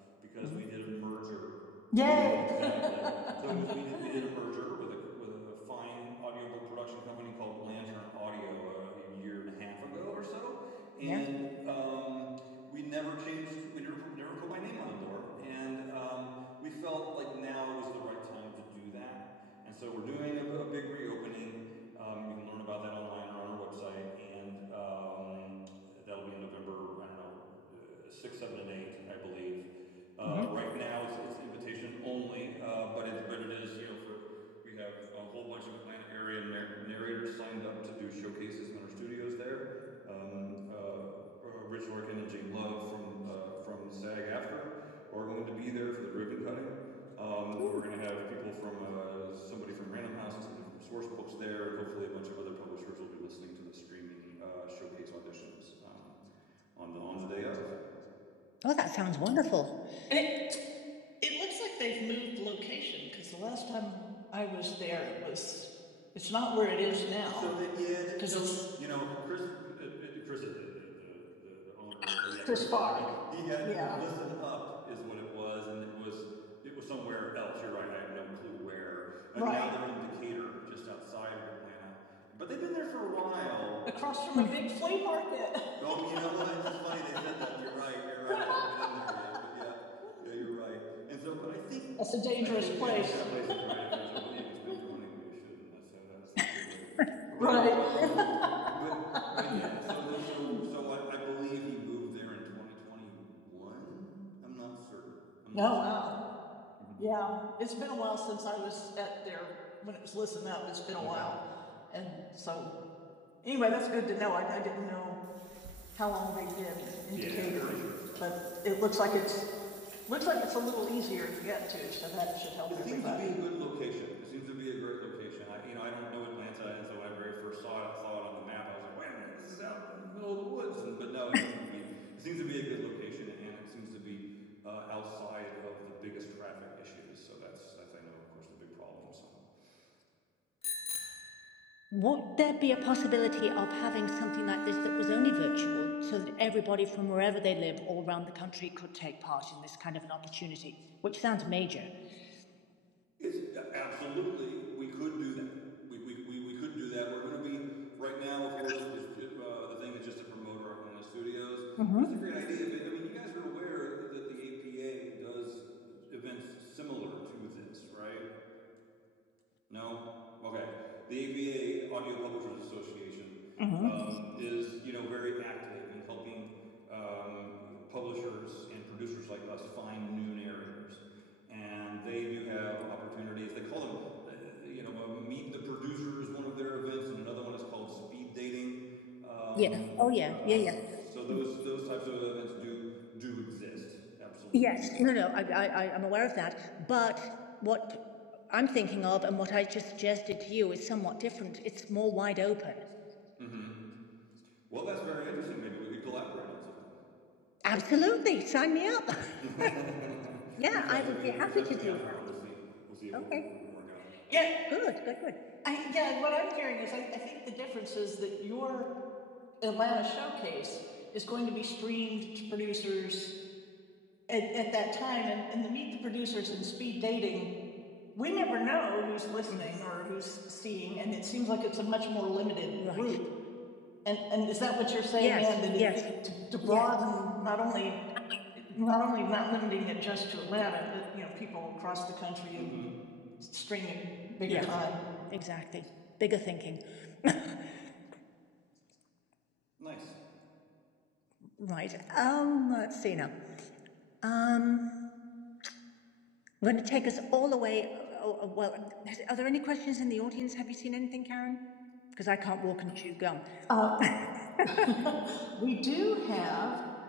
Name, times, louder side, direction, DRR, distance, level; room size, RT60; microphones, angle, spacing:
voice 1, 0.2-1.6 2.0-3.1 3.4-12.3 12.7-19.2 19.6-25.6 25.8-34.2 34.6-56.5 56.8-57.8 67.2-83.8 85.8-89.8 90.2-91.9 92.4-96.9 97.3-98.2 98.7-98.9 99.3-105.1 105.4-105.7 106.8-107.0 108.5-108.6 111.0-111.3 117.1-118.4 122.7-139.3 139.6-139.9 153.2-155.5 155.9-168.3 169.7-170.0 170.4-176.5 176.9-189.9 190.3-190.7 191.1-194.7 203.4-203.7 204.4-206.8 209.4-212.6 212.9-214.0 242.5-242.9 244.5-244.7 249.8-250.1, right 2 dB, 45° right, -1 dB, 2.1 m, -42 dB
voice 2, 1.9-3.3 3.9-4.3 60.1-60.6 61.2-64.1 64.3-65.7 66.1-67.5 68.2-68.6 72.4-73.0 73.6-74.0 79.4-79.7 84.0-85.8 88.3-88.7 89.0-89.1 90.0-90.5 92.0-93.2 94.6-95.0 97.3-98.2 98.6-98.7 99.1-99.2 100.1-100.6 105.5-106.1 107.0-109.6 109.8-111.3 111.9-112.7 113.4-115.2 116.0-117.7 118.2-118.3 118.6-119.4 120.1-123.3 214.0-214.5 215.6-218.9 219.6-223.3 224.3-227.5 228.2-233.2 234.0-238.0 238.7-242.8 243.5-245.0 263.7-263.9 264.6-266.8, left 2 dB, 15° left, -2 dB, 1.5 m, -34 dB
voice 3, 58.6-60.1 72.0-72.4 84.3-84.5 96.4-96.7 97.0-97.1 98.0-98.1 99.5-99.6 131.3-131.5 141.9-150.7 151.0-152.4 158.6-158.7 161.8-162.1 173.6-173.9 189.6-189.7 190.0-190.8 191.3-191.4 194.5-197.3 197.6-198.0 198.5-202.7 207.6-209.7 210.6-212.1 213.1-213.4 214.7-215.3 229.5-229.8 232.8-233.2 235.2-235.4 235.8-236.0 236.6-236.8 238.3-238.4 240.5-240.7 244.5-244.7 245.3-245.9 246.2-247.9 251.6-253.3 253.6-253.7 254.2-254.9 255.6-255.7 256.6-261.6 262.2-263.6 264.0-264.9, left 10 dB, 60° left, 13 dB, 0.5 m, -32 dB
sound 1, 115.2-123.1, right 6 dB, 65° right, 1.1 m, -51 dB
Bicycle bell, 140.6-142.2, left 5 dB, 30° left, 1.6 m, -41 dB
sound 2, 142.7-146.6, left 1 dB, 10° right, 2.7 m, -35 dB
13.5 x 6.4 x 5.5 m, 2.3 s
cardioid pair, 90°, 20 cm